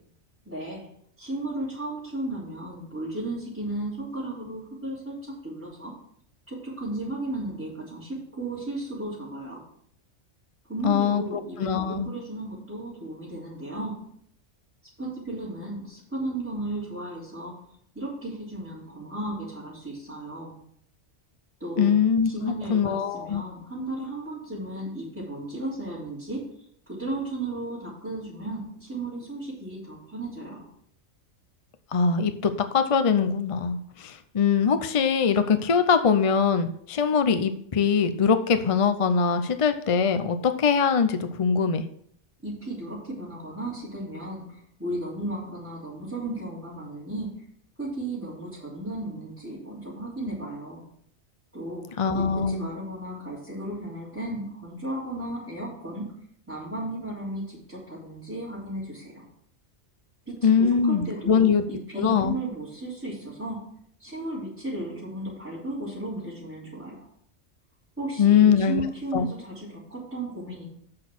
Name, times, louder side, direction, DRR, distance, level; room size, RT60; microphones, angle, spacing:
voice 1, 0.5-0.9 1.2-5.9 6.5-9.6 10.7-14.2 15.0-17.6 18.0-20.6 21.6-21.9 22.2-30.7 42.4-47.5 47.8-50.8 51.5-56.1 56.5-59.2 60.3-63.7 64.0-67.0 68.0-70.7, right 1 dB, 10° right, -11 dB, 3.6 m, -35 dB
voice 2, 10.8-12.1 21.8-23.4 31.9-41.9 52.0-52.7 60.4-61.6 62.0-62.3 68.2-68.8 69.1-69.3, left 6 dB, 40° left, 9 dB, 0.5 m, -22 dB
7.5 x 6.2 x 6.1 m, 0.65 s
omnidirectional pair, 1.2 m